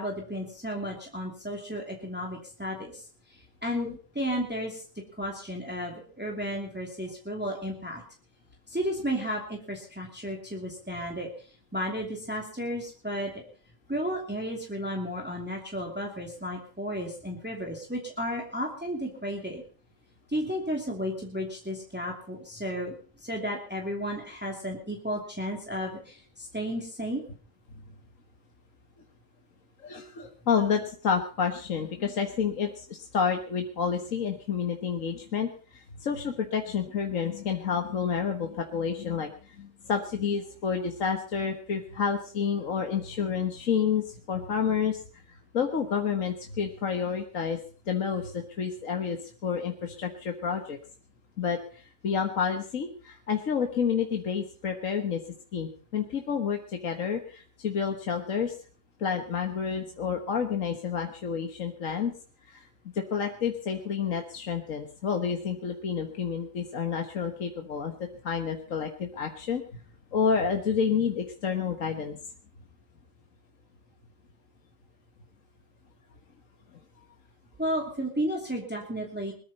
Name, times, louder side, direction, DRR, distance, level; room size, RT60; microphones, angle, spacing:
voice 1, 0.0-4.8 5.2-8.0 8.7-11.3 11.7-13.4 13.9-19.6 20.3-27.2 77.6-79.3, equal, 5° right, 0 dB, 2.8 m, -33 dB
voice 2, 29.8-45.0 45.3-47.6 47.9-50.8 51.4-55.2 55.5-58.6 59.0-62.1 62.4-62.7 62.9-67.9 68.2-69.6 70.1-72.2, left 6 dB, 70° left, 4 dB, 1.8 m, -29 dB
21.5 x 13.5 x 4.2 m, 0.42 s
omnidirectional pair, 1.4 m